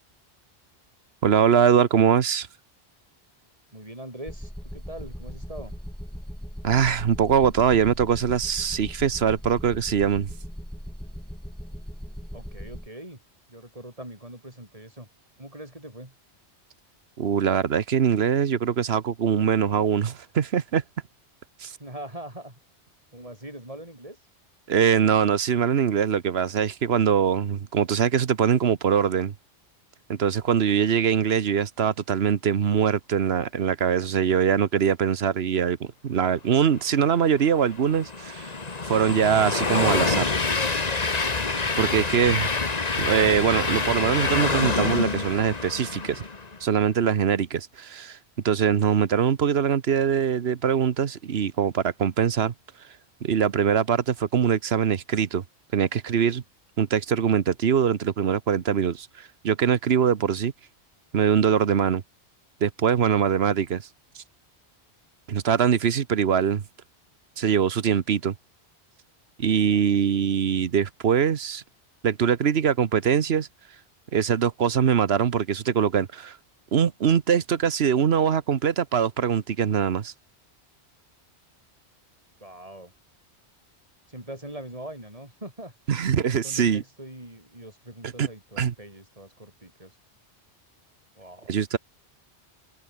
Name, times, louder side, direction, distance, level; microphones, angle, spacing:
voice 1, 1.2-2.5 6.6-10.3 17.2-20.8 21.6-21.7 24.7-29.3 30.1-38.5 38.8-40.3 41.8-42.5 43.0-46.2 46.6-48.2 48.4-52.5 53.2-55.4 55.7-56.4 56.8-60.5 61.1-62.0 62.6-63.8 64.2-64.3 65.3-66.6 67.4-68.3 69.4-71.6 72.0-73.5 74.1-76.4 76.7-80.1 85.9-86.8 88.0-88.3 88.6-88.7 91.5-91.8, right 7 dB, 65° right, 1.2 m, -22 dB
voice 2, 3.7-5.8 12.3-13.2 13.5-15.1 15.4-16.2 21.8-22.6 23.1-24.2 69.6-70.0 82.4-82.9 84.1-85.7 86.2-90.0 91.1-91.5, right 1 dB, 30° right, 6.7 m, -42 dB
sound 1, 4.3-12.9, equal, 5° left, 6.0 m, -38 dB
Train, 37.1-46.6, left 4 dB, 35° left, 1.6 m, -26 dB
omnidirectional pair, 1.1 m